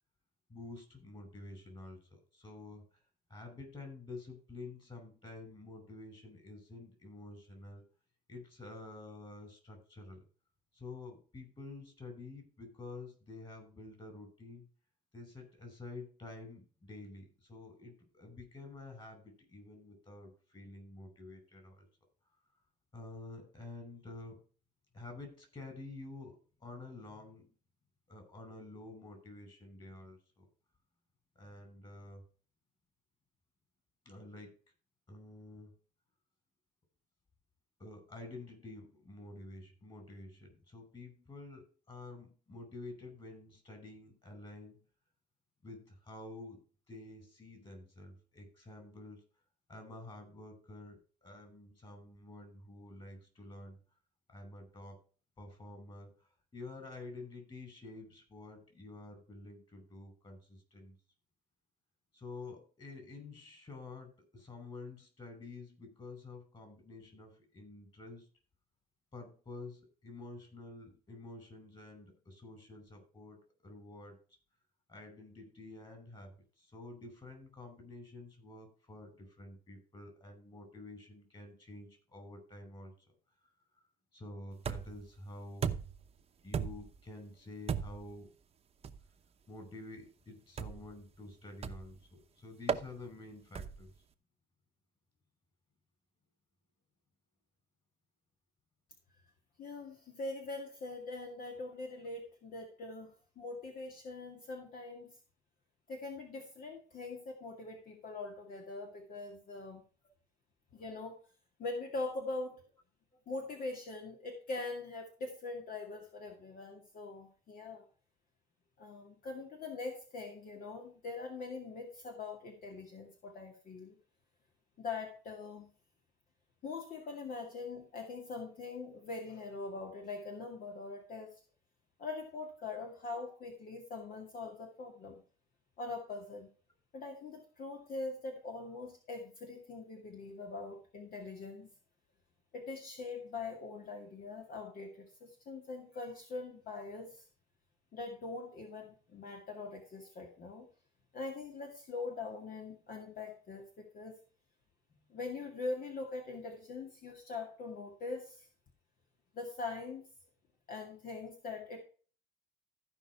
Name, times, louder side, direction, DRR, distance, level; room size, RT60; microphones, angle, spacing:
voice 1, 0.5-3.0 3.3-7.8 8.3-10.2 10.7-14.7 15.1-21.9 22.9-24.4 24.9-27.5 28.1-30.5 31.4-32.2 34.1-34.5 35.1-35.7 37.8-44.8 45.6-49.2 49.7-53.8 54.3-55.0 55.4-56.1 56.5-61.0 62.1-68.3 69.1-74.2 74.9-82.9 84.1-85.7 86.4-88.3 89.5-94.0, left 2 dB, 30° left, 5 dB, 5.6 m, -49 dB
sound 1, 84.6-85.1 85.6-86.1 86.5-87.0 87.7-88.1 88.8-89.0 90.6-90.9 91.6-92.0 92.7-92.9 93.5-93.9, right 7 dB, 35° right, 0.9 m, -36 dB
voice 2, 99.6-105.2 105.9-109.8 110.7-111.2 111.6-112.6 113.3-117.8 118.8-124.0 124.8-125.7 126.6-131.4 132.0-135.2 135.8-136.5 136.9-141.7 142.5-147.3 147.9-150.7 151.1-154.2 155.1-158.5 159.3-160.1 160.7-161.8, left 3 dB, 55° left, 2 dB, 2.3 m, -42 dB
15.0 x 5.3 x 4.7 m, 0.39 s
cardioid pair, 110°, 17 cm